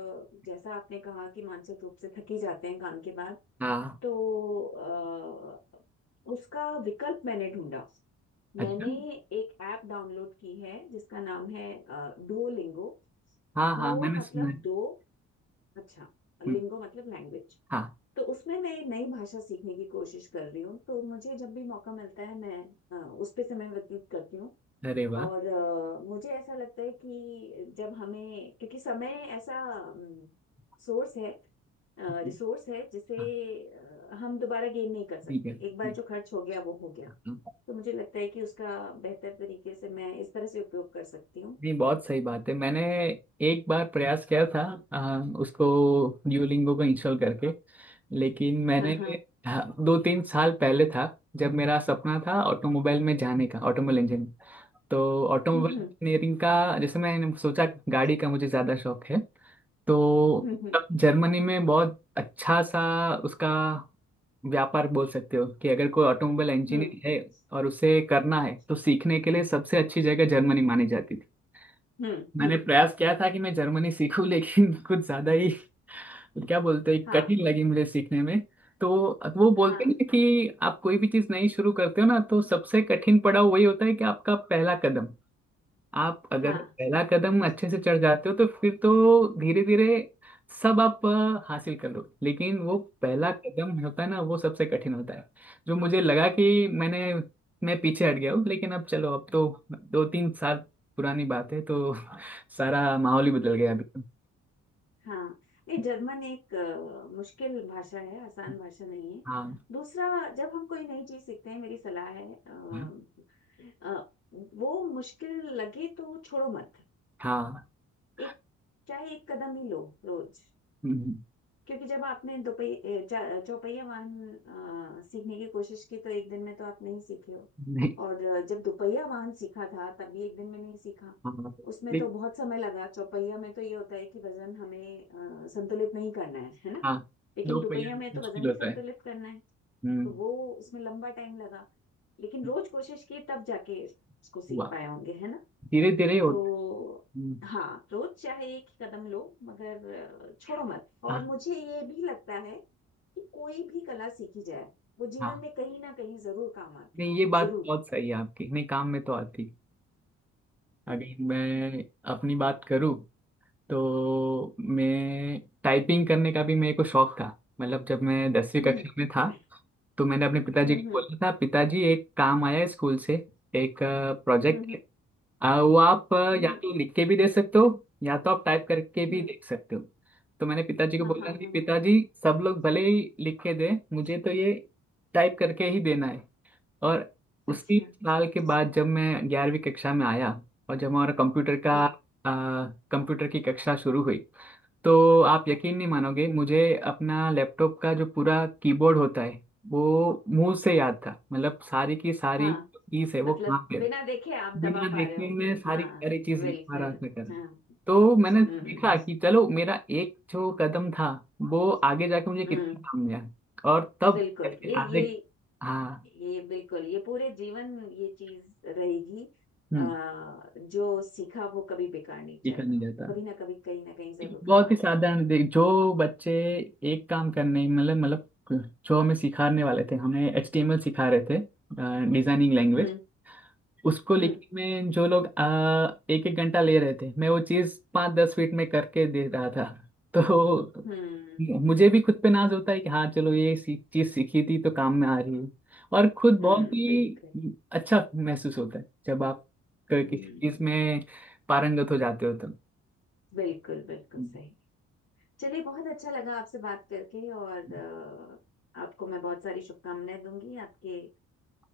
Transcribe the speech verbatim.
जैसा आपने कहा कि मानसिक रूप से थक ही जाते हैं काम के बाद, हाँ। तो अ, उसका विकल्प मैंने ढूंढा। अच्छा। मैंने एक ऐप डाउनलोड की है जिसका नाम है डुओलिंगो। हाँ हाँ, डुओ मैंने सुना मतलब है। दो, अच्छा, हम्म, लिंगो मतलब लैंग्वेज। हाँ। तो उसमें मैं एक नई भाषा सीखने की कोशिश कर रही हूँ, तो मुझे जब भी मौका मिलता है मैं अ, उस पे समय व्यतीत करती हूँ। अरे वाह। और अ, मुझे ऐसा लगता है कि जब हमें, क्योंकि समय ऐसा सोर्स है, जी, रिसोर्स है जिसे हाँ। अ, हम दोबारा गेन नहीं कर ठीक सकते। है, एक बार ठीक। जो खर्च हो गया वो हो गया। हाँ। तो मुझे लगता है कि उसका बेहतर तरीके से मैं इस तरह से उपयोग कर सकती हूँ। नहीं, बहुत सही बात है। मैंने एक बार प्रयास किया था आ, उसको ड्यूलिंगो को इंस्टॉल करके, लेकिन हाँ मैंने हाँ हाँ, दो तीन साल पहले था जब मेरा सपना था ऑटोमोबाइल में जाने का, ऑटोमोबाइल इंजीनियर। तो हम्म ऑटोमोबाइल हम्म इंजीनियरिंग का जैसे मैंने सोचा, गाड़ी का मुझे ज़्यादा शौक है, तो हम्म हम्म, तब जर्मनी में बहुत अच्छा सा उसका व्यापार बोल सकते हो कि अगर कोई ऑटोमोबाइल हम्म, इंजीनियर है और उसे करना है तो सीखने के लिए सबसे अच्छी जगह जर्मनी मानी जाती थी। हम्म मैंने हम्म, प्रयास किया था कि मैं जर्मनी सीखूं, लेकिन कुछ ज़्यादा ही क्या बोलते हैं, हाँ कठिन लगी मुझे सीखने में। तो वो बोलते हाँ हैं कि आप कोई भी चीज़ नई शुरू करते हो ना, तो सबसे कठिन पड़ाव वही होता है कि आपका पहला कदम। आप अगर हाँ पहला कदम अच्छे से चढ़ जाते हो तो फिर तो धीरे धीरे सब आप अ, हासिल कर लो, लेकिन वो पहला हाँ कदम होता है ना, वो सबसे कठिन होता है। जो मुझे लगा कि मैंने मैं पीछे हट गया हूँ, लेकिन अब चलो, अब तो दो तीन साल पुरानी बात है, तो सारा माहौल ही बदल गया अभी तो। हाँ। ये जर्मन एक अ, मुश्किल भाषा है, आसान भाषा नहीं है। हाँ दूसरा, जब हम कोई नई चीज सीखते हैं, मेरी सलाह है हाँ अ, अ, वो मुश्किल लगे तो छोड़ो मत। हाँ। एक, चाहे एक कदम ही लो रोज। हम्म, क्योंकि जब आपने दोपहिया चा- चौपहिया वाहन अ, सीखने की कोशिश की तो एक दिन में तो आप नहीं सीखे हो। नहीं। और अ, जब दोपहिया वाहन सीखा था तब भी एक दिन में नहीं सीखा। हाँ। उसमें तो बहुत समय लगा। चौपहिया में तो ये होता है कि वजन हमें अ, संतुलित नहीं करना है है ना। हाँ, लेकिन दो पहिया दोपहिया में तो वजन मुश्किल भी होता है। संतुलित करना है। तो हम्म। वो, उसमें लंबा टाइम लगा। लेकिन रोज कोशिश की तब जाके इसको सीख हुआ, पाए होंगे, है ना। धीरे धीरे होता तो है। हम्म, हाँ, रोज चाहे एक ही कदम लो, मगर अ, छोड़ो मत। और हाँ मुझे ये भी लगता है कि कोई भी कला सीखी जाए वो जीवन हाँ। में कहीं ना कहीं जरूर काम आती नहीं, ये है, बात जरूर। बहुत सही है आपकी, नहीं काम में तो आती। अगर मैं अपनी बात करूँ तो मैं टाइपिंग करने का भी मेरे को शौक था। मतलब जब मैं दसवीं हम्म कक्षा में था तो मैंने अपने पिताजी को हम्म बोला था, पिताजी एक काम आया है स्कूल से, एक प्रोजेक्ट हम्म है। आ, वो आप अ, या हम्म, तो लिख के भी दे सकते हो या तो आप टाइप करके भी हम्म, देख सकते हो। तो मैंने पिताजी को हाँ बोला हाँ कि हाँ पिताजी, सब लोग भले ही लिख के दे, मुझे तो ये टाइप करके ही देना है। और उसी अच्छा। साल के बाद जब मैं ग्यारहवीं कक्षा में आया और जब हमारा कंप्यूटर का हाँ आ, कंप्यूटर की कक्षा शुरू हुई, तो आप यकीन नहीं मानोगे, मुझे अपना लैपटॉप का जो पूरा कीबोर्ड होता है वो मुंह से याद था। मतलब सारी की सारी हाँ, कीज है वो कहाँ मतलब पे है। बिना देखे आप दबा बिना पा रहे देखने होंगे। में सारी हाँ, सारी चीज लिख पा रहा बिल्कुल। था कर। हाँ तो मैंने हम्म देखा कि चलो, मेरा एक जो कदम था वो आगे जाके मुझे कितना हम्म, काम दिया। और तब बिल्कुल। ये आगे। ये हाँ। ये बिल्कुल, ये पूरे जीवन ये चीज रहेगी। आ, हम्म। जो सीखा वो कभी बेकार नहीं लिखा नहीं जाता। वो जाता। कभी ना कभी कहीं ना कहीं एक जरूर काम बहुत ही आएगा। साधारण देख, जो बच्चे एक काम करने मतलब मतलब जो हमें सिखाने वाले थे, हमें एच टी एम एल सिखा रहे थे, डिजाइनिंग लैंग्वेज, हम्म उसको हम्म, लिखने में जो लोग एक एक घंटा ले रहे थे, मैं वो चीज़ पाँच दस मिनट में करके दे रहा था। तो हम्म मुझे भी खुद पे नाज होता है कि हाँ चलो, ये सी, चीज़ सीखी थी तो काम में आ रही है। और खुद बहुत हम्म, बिल्कुल। ही अच्छा महसूस होता है जब आप क- किसी हम्म, चीज़ में पारंगत हो जाते हो तो। बिल्कुल बिल्कुल सही। चलिए, बहुत अच्छा लगा आपसे बात करके। और अ, आपको मैं बहुत सारी शुभकामनाएं दूंगी आपके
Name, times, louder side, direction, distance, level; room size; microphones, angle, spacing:
voice 1, 0.0-3.4 4.0-5.6 6.2-7.9 8.5-12.9 13.6-15.0 15.7-16.1 16.4-17.4 18.2-24.5 25.1-30.3 30.8-31.4 32.0-37.1 37.7-41.6 48.8-49.2 55.5-55.9 60.4-60.8 66.7-66.9 72.0-72.6 77.0-77.3 79.7-79.9 86.4-86.7 93.2-93.3 103.7-103.8 105.0-105.3 105.7-109.2 109.7-113.0 113.6-114.0 114.3-116.8 118.2-118.3 118.9-120.3 121.7-127.5 128.0-131.1 131.6-136.8 137.4-139.4 140.0-141.6 142.2-143.9 144.3-145.4 146.3-147.0 147.4-152.6 153.3-154.7 155.0-156.9 157.4-157.6 160.9-161.0 161.5-161.8 168.6-168.8 169.3-169.4 170.6-171.0 174.5-174.8 176.3-176.6 179.1-179.3 181.0-181.7 187.5-187.9 191.7-191.8 202.4-202.6 203.2-206.0 206.3-207.6 208.4-209.0 212.4-212.8 214.1-215.2 216.1-219.3 219.7-222.6 223.1-224.8 232.7-233.0 234.2-234.4 240.8-241.5 246.4-247.0 250.0-250.6 253.3-254.5 255.4-258.4 258.7-261.1, left 5 dB, 55° left, 4.7 m, -36 dB
voice 2, 3.6-3.9 8.6-9.0 13.5-14.6 16.5-16.6 17.7-17.9 24.8-25.3 35.3-35.6 35.8-35.9 37.3-37.4 41.6-49.2 49.4-54.6 54.9-55.7 56.0-59.3 59.9-60.4 60.9-63.8 64.4-67.2 67.5-71.2 72.3-75.6 75.9-78.4 78.8-85.1 85.9-97.2 97.6-100.6 101.0-104.0 109.3-109.6 112.7-112.9 117.2-117.6 120.8-121.2 127.6-127.9 131.2-131.5 131.9-132.0 136.8-137.0 137.4-137.9 138.4-138.8 139.8-140.2 144.5-144.7 145.7-146.4 147.1-147.4 151.1-151.2 155.2-155.4 157.0-159.5 160.9-163.0 163.7-167.3 167.6-169.3 170.0-173.2 173.5-174.6 175.4-179.2 179.7-179.8 180.4-184.6 185.1-186.2 186.8-187.1 187.5-190.4 190.7-191.9 192.2-194.6 194.8-202.5 202.9-203.8 204.6-207.4 207.9-212.6 212.9-213.3 213.6-214.2 214.6-215.0 215.6-216.0 219.7-219.9 222.4-223.1 224.2-228.2 228.5-232.9 233.8-239.8 240.1-240.8 241.4-245.5 245.9-249.4 249.9-250.1 250.4-252.5 254.2-254.3, right 1 dB, 5° right, 1.7 m, -25 dB
6.0 x 5.8 x 4.6 m
cardioid pair, 90°, 30 cm